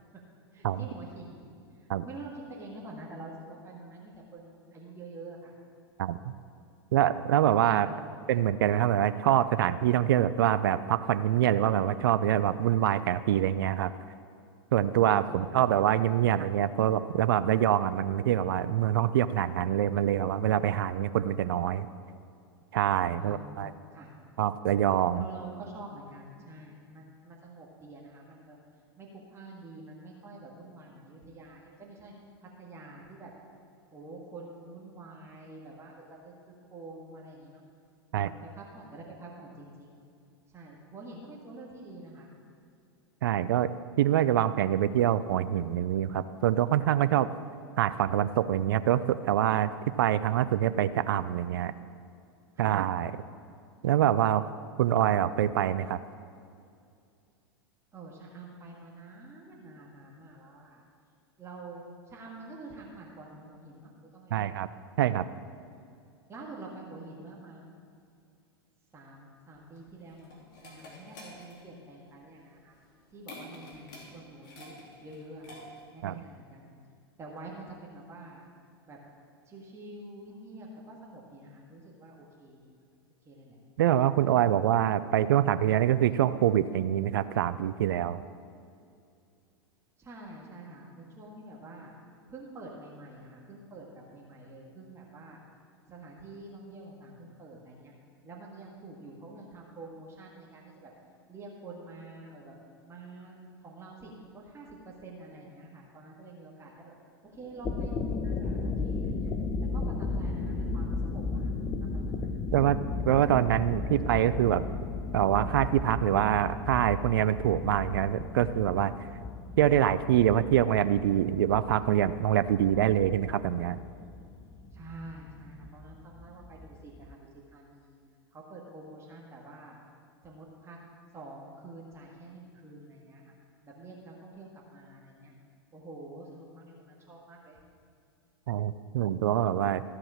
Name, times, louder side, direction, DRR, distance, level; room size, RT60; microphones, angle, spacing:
voice 1, 0.5-1.5 1.7-5.5 7.9-8.1 15.3-15.7 16.2-16.4 23.2-24.1 25.1-28.6 29.0-32.1 32.4-33.3 33.9-36.3 36.7-37.6 38.1-40.1 40.5-42.3 52.5-52.8 57.9-60.8 61.4-64.5 66.3-67.8 68.9-72.8 73.1-75.6 75.9-76.7 77.2-78.4 78.9-79.0 79.5-82.7 83.3-83.6 90.0-91.9 92.3-95.4 95.9-97.9 98.2-100.9 101.3-102.6 102.9-106.9 107.3-109.3 109.6-111.5 111.8-112.3 124.7-128.0 128.3-129.8 130.2-130.8 131.1-133.4 133.6-135.3 135.7-137.6, right 2 dB, 20° right, -2 dB, 1.7 m, -47 dB
voice 2, 6.0-6.3 6.9-7.9 8.3-13.9 14.7-21.9 22.7-23.7 24.4-25.2 38.1-38.3 43.2-43.7 44.0-47.3 47.8-49.7 50.0-51.7 52.6-53.1 53.8-54.5 54.8-56.0 64.3-64.7 65.0-65.2 76.0-76.2 83.8-88.2 112.5-114.6 115.1-118.9 119.6-123.8 138.5-139.8, right 11 dB, 60° right, 14 dB, 0.4 m, -25 dB
sound 1, 69.5-76.0, left 1 dB, 45° left, 3.0 m, -49 dB
sound 2, 107.5-127.1, left 3 dB, 25° left, 0.8 m, -35 dB
14.5 x 4.8 x 7.1 m, 2.4 s
figure-of-eight pair, 90°, 13 cm